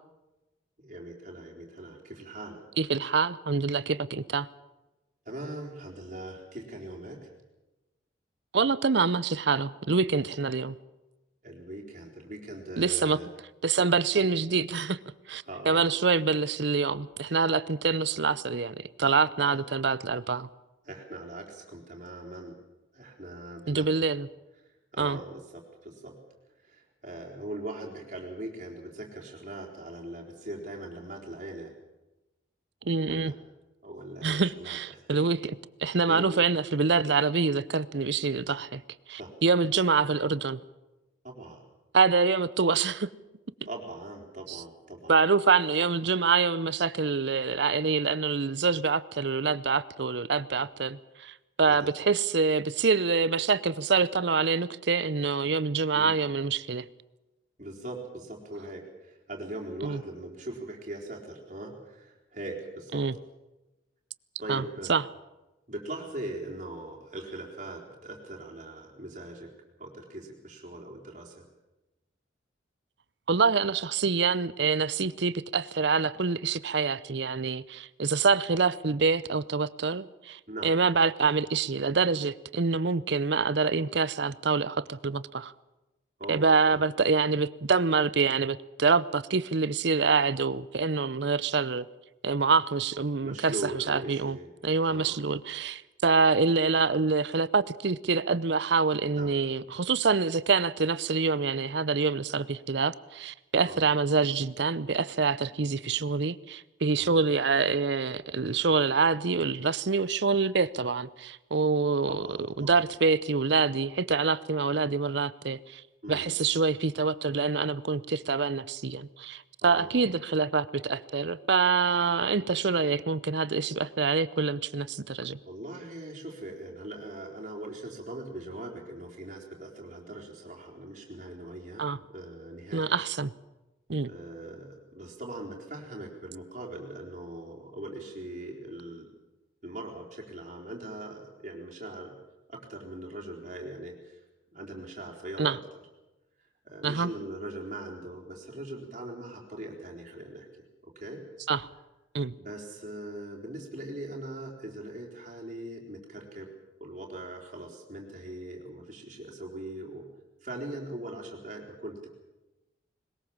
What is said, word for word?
يا ميت هلا، يا ميت هلا، كيف الحال؟ كيف الحال؟ الحمد لله، كيفك أنت؟ تمام الحمد لله، كيف كان يومك؟ والله تمام ماشي الحاله، الweekend إحنا اليوم، الويكند الويكند لسه ما آه لسه مبلشين من جديد كمان آه، شوي ببلش اليوم، إحنا هلأ تنتين ونص العصر يعني طلعاتنا عادةً بعد الأربعة، إحنا على عكسكم تمامًا، إحنا أنتم بنفس بالليل، آه، آه بالضبط، بالضبط. آآ هو الواحد بيحكي على الويكند بيتذكّر شغلات على ال بتصير دايمًا لمّات العيلة إمم، إمم. وال والشغلات الweekend إحنا معروف ال عندنا في البلاد العربية ذكّرتني بإشي بيضحّك، صح، يوم الجمعة في الأردن، طبعًا، هذا يوم الطُّوَش طبعًا، طبعًا، طبعًا، معروف عنّه يوم الجمعة يوم المشاكل العائلية، لإنه الزوج بيعطّل والولاد بيعطلوا والأب بيعطّل. صحيح، فبتحس بتصير مشاكل، فصاروا يطلّعوا عليه نكتة إنه يوم الجمعة إمم، يوم المشكلة. بالضبط، بالضبط هو هيك. هذا اليوم إمم، الواحد لمّا بيشوفه بيحكي يا ساتر! آه، هيك إمم، بالضبط. آه، طيب صح. بتلاحظي إنه الخلافات بتأثّر على مزاجِك أو تركيزِك بالشغل أو الدراسة؟ والله أنا شخصيًا آآ نفسيتي بتأثّر على كل إشي بحياتي، يعني إذا صار خلاف في البيت أو توتُّر آآ نعم، ما باعرف أعمل إشي، لدرجة إنه ممكن ما أقدر أقيم كاسة على الطاولة أحطها في المطبخ. آآ ب أوه! آه، بارت يعني باتدمّر ب يعني باتربّط كيف اللي بيصير قاعد وكإنه من غير شر آآ مُعاق مش مكرسح مشلول مش أو عارف يقوم، إشي، أيوه آه، مشلول. فال ال الخلافات كتير، كتير قد ما أحاول نعم، إني خصوصًا إذا كانت نفس اليوم يعني هذا اليوم اللي صار فيه خلاف، بيأثّر آه، على مزاجي جدًا، بيأثّر على تركيزي في شغلي، في آه، شغلي ع آآ الشغل العادي والرسمي والشغل البيت طبعًا، و طبعًا، وإدارة طبعًا، بيتي وولادي، حتى علاقتي مع ولادي مرات إمم، باحس شوي في توتر لإنه أنا باكون كتير تعبانة نفسيًا، آه، فأكيد الخلافات بتأثّر، فأنت شو رأيك ممكن هذا الإشي بيأثّر عليك والّا مش بنفس الدرجة؟ والله شوفي يعني هلأ أنا أول إشي انصدمت بجوابِك إنه في ناس بتأثّر لهالدرجة صراحة، أنا مش من هاي النوعية آه، آآ ما نهائي. أحسن. إمم، آآ بس طبعًا باتفهّمِك بالمقابل، لإنه أول إشي ال المرأة بشكل عام عندها يعني مشاعر أكتر من الرجل بهاي يعني عندها المشاعر فياضة نعم، أكتر. آآ مش أها، إنه الرجل ما عنده، بس الرجل بيتعامل معها بطريقة تانية خلّينا نحكي، أوكي؟ صح، إمم، بس آه، بالنسبة لإلي أنا إذا لقيت حالي متكركب والوضع خلص منتهي وما فيش إشي أسويه، وفعليًا أول عشر دقايق باكون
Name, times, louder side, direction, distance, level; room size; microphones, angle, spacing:
voice 1, 0.8-2.6 5.3-7.3 11.4-13.3 15.4-15.9 19.4-19.6 20.8-22.6 22.9-23.9 24.9-26.2 26.6-31.7 33.0-33.4 33.8-35.2 36.0-36.3 39.2-39.3 41.2-41.6 43.6-45.2 51.6-51.9 55.9-56.1 57.6-63.0 64.4-64.9 65.7-69.5 69.8-71.4 80.5-80.7 86.2-86.8 93.2-94.5 94.9-95.2 99.2-99.4 103.6-103.8 107.0-107.3 112.1-112.8 116.0-116.3 119.6-119.9 125.4-132.9 134.0-139.1 139.6-142.1 142.5-144.2 144.5-145.6 146.6-150.5 150.8-151.2 152.4-156.5 156.8-160.1 160.4-162.1, right 1 dB, 40° right, 4.2 m, -41 dB
voice 2, 2.8-4.5 8.5-10.8 12.8-13.2 13.6-15.0 15.3-20.5 23.7-24.3 25.0-25.2 32.9-33.3 34.2-35.4 35.8-38.8 39.1-40.6 41.9-43.1 44.5-44.6 45.1-56.9 59.8-60.0 62.9-63.1 64.5-65.0 73.3-85.5 86.3-91.9 92.2-94.4 94.6-115.8 116.1-125.4 131.8-132.0 132.7-133.3 133.9-134.1 145.4-145.6 146.8-147.1 151.5-151.6 152.1-152.3, right 4 dB, 70° right, 0.7 m, -26 dB
21.5 x 20.0 x 7.3 m
head